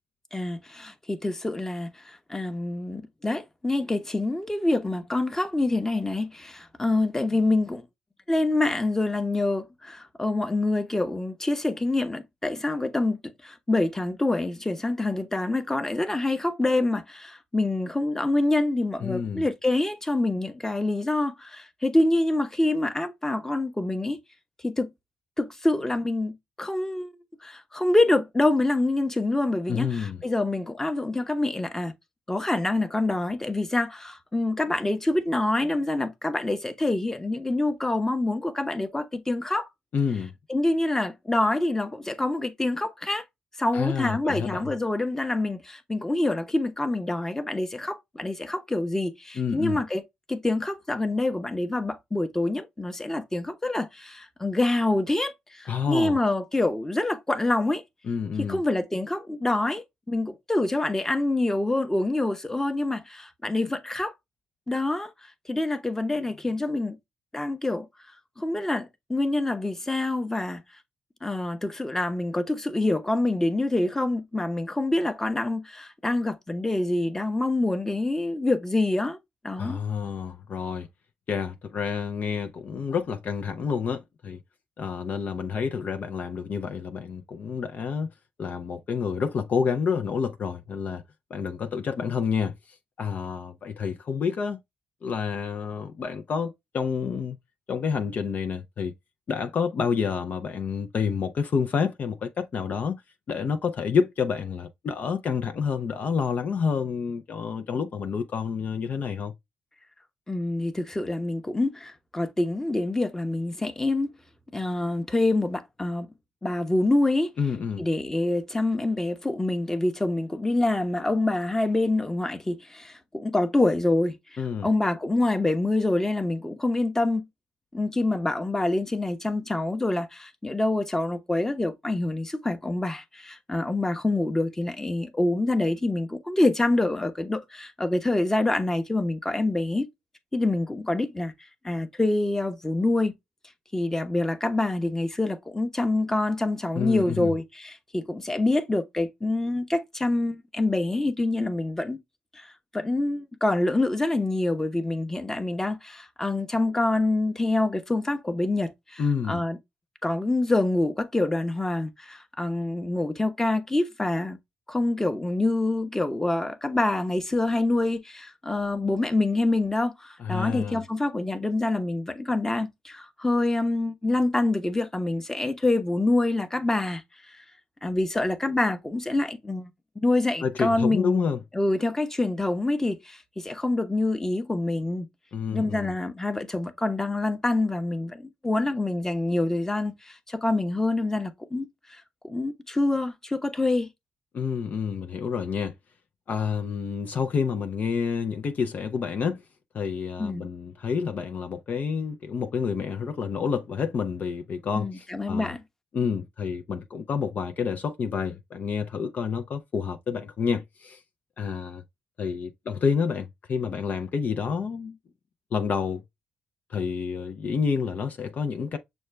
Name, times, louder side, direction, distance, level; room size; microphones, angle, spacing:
voice 1, 0.3-7.8 8.3-24.2 24.6-24.9 25.4-27.1 27.4-31.9 32.3-39.7 40.5-43.2 43.6-50.0 50.3-57.8 58.4-64.1 64.7-65.1 65.5-67.0 67.3-67.9 68.4-70.6 71.2-79.2 79.4-79.8 110.3-114.1 114.5-116.1 116.4-117.3 117.8-124.2 124.6-127.3 127.7-139.9 140.3-141.3 141.6-143.1 143.7-152.0 152.3-159.0 159.3-159.6 160.0-164.4 164.7-177.0 177.8-179.7 180.0-181.2 181.5-185.1 185.5-193.9 200.2-200.5 204.7-205.6, left 2 dB, 15° left, 0.8 m, -26 dB
voice 2, 19.0-19.5 29.7-30.2 39.9-40.3 43.7-44.7 49.4-49.8 55.7-56.2 58.0-58.6 79.6-80.9 81.3-84.4 84.8-88.1 88.4-91.0 91.3-94.6 95.0-97.4 97.7-98.9 99.3-103.0 103.3-109.3 117.4-117.8 124.4-124.7 146.7-147.4 159.0-159.4 170.2-170.8 180.4-181.4 185.3-185.9 194.3-195.8 196.3-199.4 199.7-205.5 205.9-211.0 211.4-211.8 212.2-215.0 215.5-216.0 216.7-218.8, left 6 dB, 55° left, 0.5 m, -29 dB
6.2 x 2.2 x 3.2 m
supercardioid pair, 65°, 3 cm